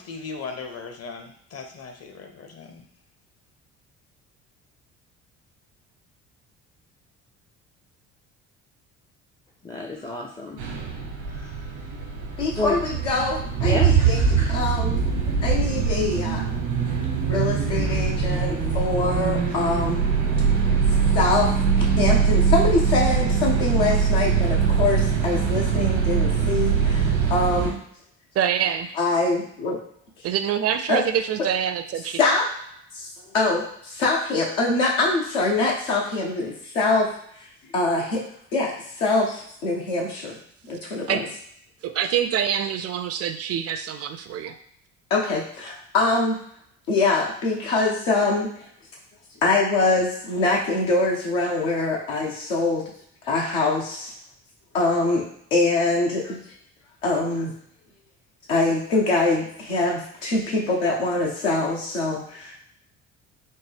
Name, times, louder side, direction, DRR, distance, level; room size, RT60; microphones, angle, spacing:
voice 1, 0.0-2.9, left 4 dB, 45° left, 5 dB, 0.8 m, -38 dB
voice 2, 9.6-10.6 11.3-11.6 12.6-12.8 13.6-14.6, left 3 dB, 10° left, 1 dB, 0.4 m, -30 dB
sound 1, 10.6-27.7, right 6 dB, 85° right, 1.0 m, -22 dB
voice 3, 12.4-15.0 15.4-16.4 17.3-20.0 21.1-21.5 22.0-27.8 28.9-29.8 30.9-31.0 32.2-32.5 32.9-33.1 33.3-37.1 37.7-38.2 38.5-38.7 39.0-40.4 40.6-41.3 45.1-46.4 46.9-48.5 49.4-52.9 53.2-54.1 54.7-55.2 55.5-56.4 57.0-57.5 58.5-62.5, left 3 dB, 85° left, -2 dB, 1.1 m, -24 dB
voice 4, 28.4-28.9 30.2-32.2 41.1-41.2 41.8-44.5, right 9 dB, 45° right, 9 dB, 0.5 m, -25 dB
4.2 x 2.1 x 3.4 m, 0.68 s
hypercardioid pair, 60°, 35 cm